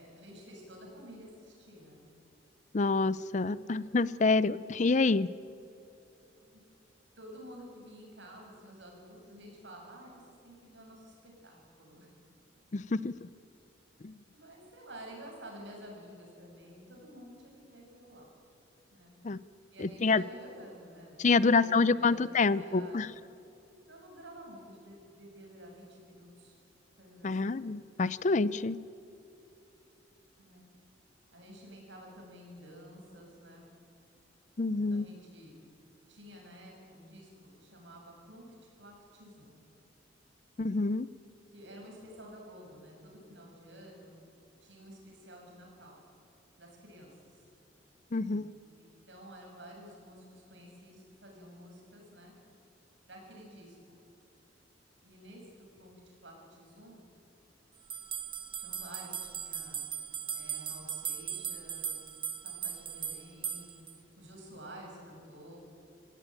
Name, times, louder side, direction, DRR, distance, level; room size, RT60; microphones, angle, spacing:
voice 1, 0.0-2.0 6.4-6.6 7.2-12.1 13.0-13.2 14.3-18.3 18.9-19.1 19.7-23.1 23.9-26.5 27.0-27.6 30.4-30.7 31.3-33.7 34.9-35.5 36.1-39.5 41.5-44.1 44.6-46.1 46.6-47.5 48.2-48.4 48.8-52.3 53.1-53.8 55.0-55.9 56.2-57.1 58.6-59.8 60.3-62.0 62.4-65.6, equal, 70° right, 0 dB, 7.3 m, -51 dB
voice 2, 2.7-5.3 12.7-13.3 14.0-14.1 19.2-19.4 19.8-20.2 21.2-23.1 27.2-28.8 34.6-35.0 40.6-41.1 48.1-48.5, left 3 dB, 40° left, 18 dB, 0.5 m, -27 dB
sound 1, 57.9-63.9, right 8 dB, 25° right, 1.2 m, -38 dB
26.0 x 16.5 x 9.2 m, 2.9 s
head